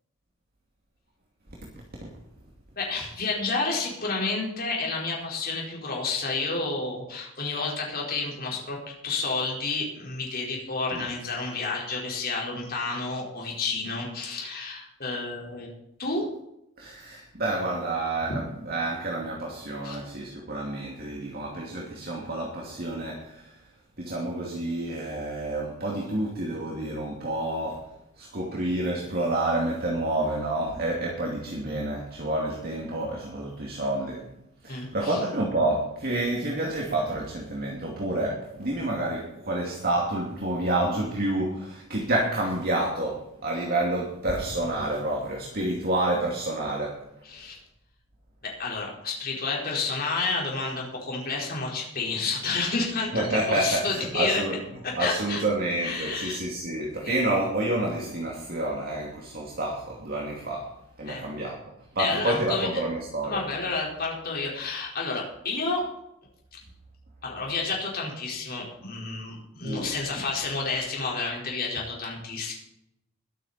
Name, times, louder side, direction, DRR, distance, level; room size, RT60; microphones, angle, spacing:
voice 1, 2.7-8.8 9.0-15.7 16.0-16.3 18.3-18.4 19.8-20.0 34.7-35.2 47.2-47.6 48.4-54.4 54.8-55.4 55.8-56.4 57.0-57.1 61.1-61.3 62.0-62.8 63.2-65.8 66.5-66.6 67.2-72.5, left 3 dB, 45° left, -2 dB, 4.8 m, -30 dB
voice 2, 16.8-23.5 24.0-27.8 28.2-34.2 34.6-47.0 53.1-54.6 55.0-61.6 61.9-63.4 69.6-69.9, right 1 dB, 45° right, -2 dB, 2.6 m, -29 dB
21.5 x 9.4 x 4.4 m, 0.82 s
head